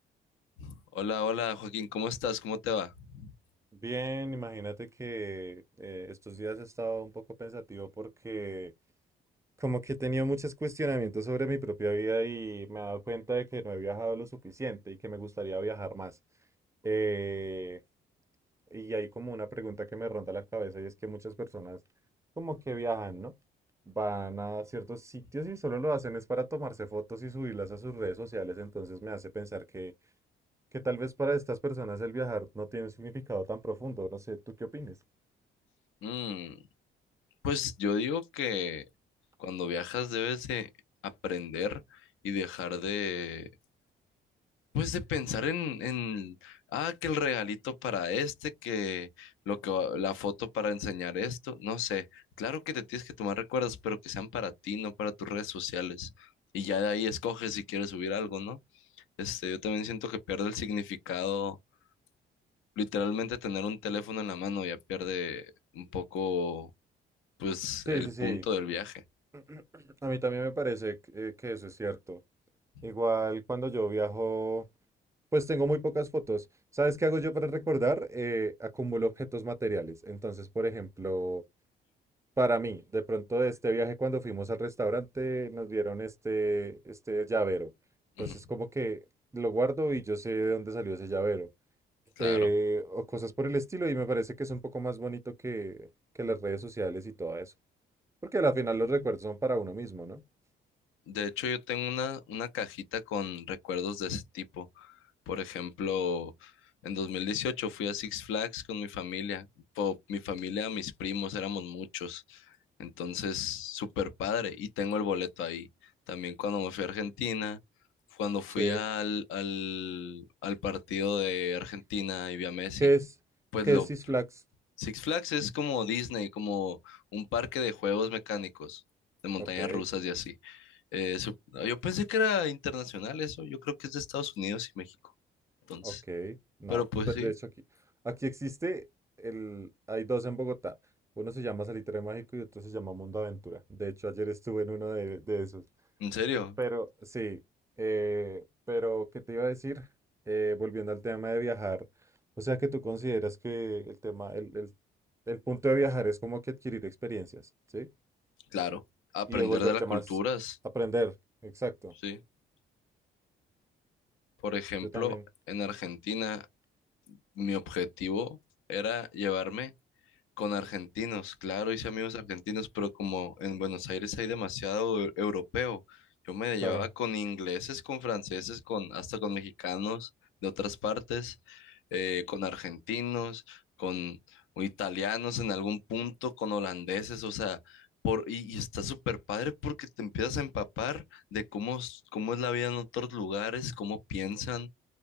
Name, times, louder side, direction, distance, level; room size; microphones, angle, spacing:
voice 1, 0.6-3.3 36.0-36.6 37.4-38.8 39.4-40.7 41.0-43.5 44.7-58.6 59.2-61.6 62.8-66.7 67.4-69.0 88.2-88.4 92.2-92.5 101.1-105.0 105.3-106.5 106.8-109.5 109.8-117.6 118.1-122.8 123.5-123.9 124.8-128.8 129.2-134.9 135.7-136.0 136.7-137.3 146.0-146.6 158.5-158.8 159.1-160.6 162.0-162.2 164.4-165.2 165.5-166.5 167.4-168.4 168.7-169.7 170.4-180.1 180.4-194.7, left 6 dB, 85° left, 0.5 m, -33 dB
voice 2, 3.7-8.7 9.6-16.1 16.8-17.8 18.7-21.8 22.4-23.3 23.9-29.9 30.7-34.9 67.9-68.4 69.3-72.2 72.8-74.7 75.3-76.5 76.7-81.4 82.4-87.7 88.2-89.0 89.3-91.5 92.2-95.9 96.2-97.5 98.2-100.2 118.6-118.8 122.8-123.1 123.7-124.2 129.4-129.8 135.8-136.8 137.2-137.3 138.0-138.8 139.2-140.8 141.2-145.6 146.6-147.4 147.8-149.9 150.3-151.9 152.4-154.7 155.3-157.4 157.7-157.9 159.3-160.0 160.7-161.1 161.4-161.9 164.9-165.2 176.6-176.9, right 2 dB, 15° right, 0.4 m, -32 dB
2.6 x 2.1 x 2.5 m
cardioid pair, 90°, 20 cm